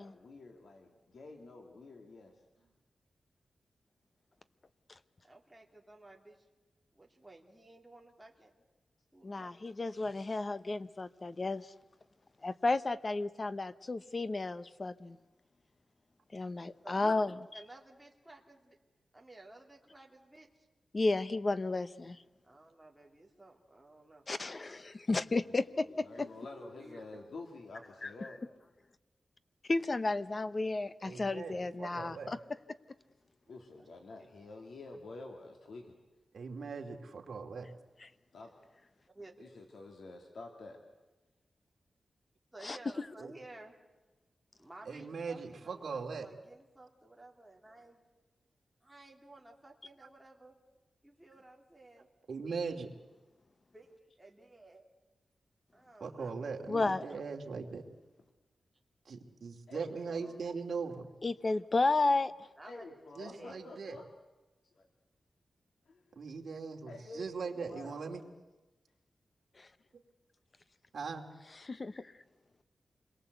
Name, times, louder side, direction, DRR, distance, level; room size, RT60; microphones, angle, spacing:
voice 1, 0.0-2.4 25.1-28.4 33.5-35.9 38.3-38.5 39.4-40.8 59.7-60.4 62.6-64.1 64.7-64.9 65.9-66.2 66.9-68.0, left 3 dB, 70° left, 3 dB, 2.5 m, -49 dB
voice 2, 5.2-6.5 6.9-8.5 9.1-9.5 16.8-17.2 17.5-18.8 19.1-20.7 22.4-24.5 26.2-27.2 33.8-33.9 34.2-34.3 39.1-39.3 42.5-43.7 44.6-48.0 48.8-50.6 51.0-52.1 53.7-54.9 55.7-56.3 62.6-62.8 63.4-63.6, right 2 dB, 5° right, 0 dB, 2.8 m, -55 dB
voice 3, 9.2-11.7 12.4-15.2 16.3-17.3 20.9-22.2 24.3-26.3 28.0-28.3 29.7-32.4 38.0-38.1 42.6-42.8 56.7-57.0 61.2-62.3 69.6-69.7 71.6-72.1, left 3 dB, 30° left, 14 dB, 0.8 m, -33 dB
voice 4, 31.0-32.3 36.3-37.7 43.2-43.3 44.9-46.3 52.3-52.9 56.0-57.8 59.1-61.1 63.2-64.0 66.2-68.2 70.9-71.3, right 5 dB, 60° right, 2 dB, 2.7 m, -40 dB
28.0 x 22.5 x 8.1 m, 1.1 s
wide cardioid pair, 170°, 0 cm